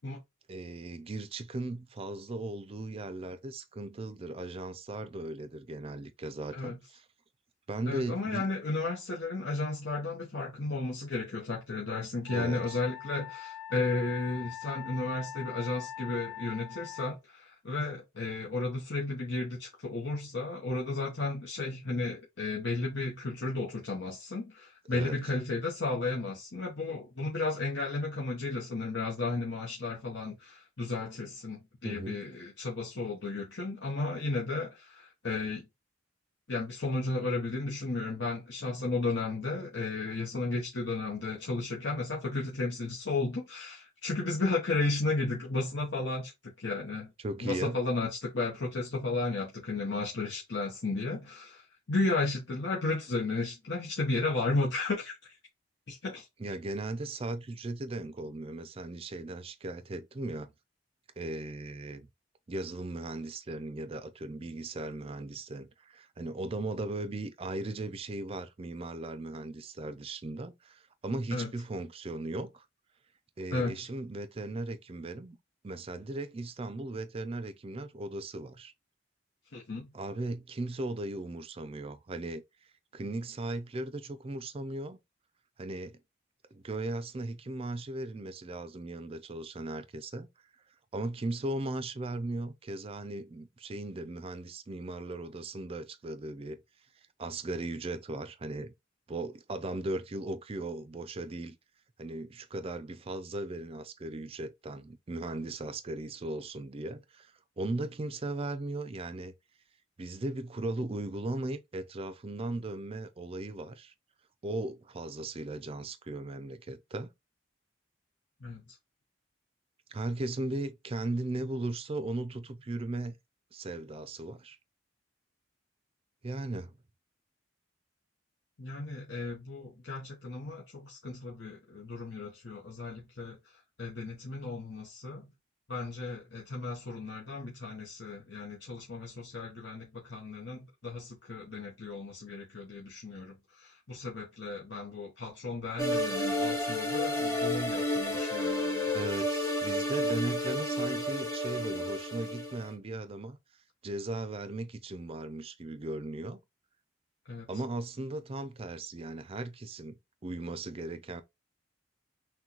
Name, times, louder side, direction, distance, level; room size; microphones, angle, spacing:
voice 1, 0.5-7.0 7.7-8.5 12.3-12.8 24.9-25.2 31.8-32.2 47.2-47.8 56.4-60.5 61.2-62.1 62.5-72.6 73.4-75.4 75.6-78.7 79.9-82.4 82.9-85.0 85.6-86.0 86.5-90.3 90.9-96.6 97.2-98.7 99.1-101.6 102.0-107.3 107.6-109.3 110.0-113.9 114.4-117.1 119.9-123.2 123.5-124.6 126.2-126.8 148.9-153.4 153.8-156.4 157.5-160.0 160.2-161.2, right 2 dB, 30° right, 0.4 m, -37 dB
voice 2, 7.9-35.7 36.5-47.1 47.4-55.2 55.9-56.3 71.3-71.5 73.5-73.9 79.5-79.9 118.4-118.6 128.6-135.3 135.7-148.9 157.3-157.5, left 3 dB, 65° left, 0.9 m, -34 dB
Wind instrument woodwind instrument, 12.3-17.2, left 10 dB, 85° left, 1.1 m, -43 dB
sound 1, 145.8-152.7, left 1 dB, 15° left, 1.0 m, -31 dB
6.1 x 2.2 x 2.9 m
head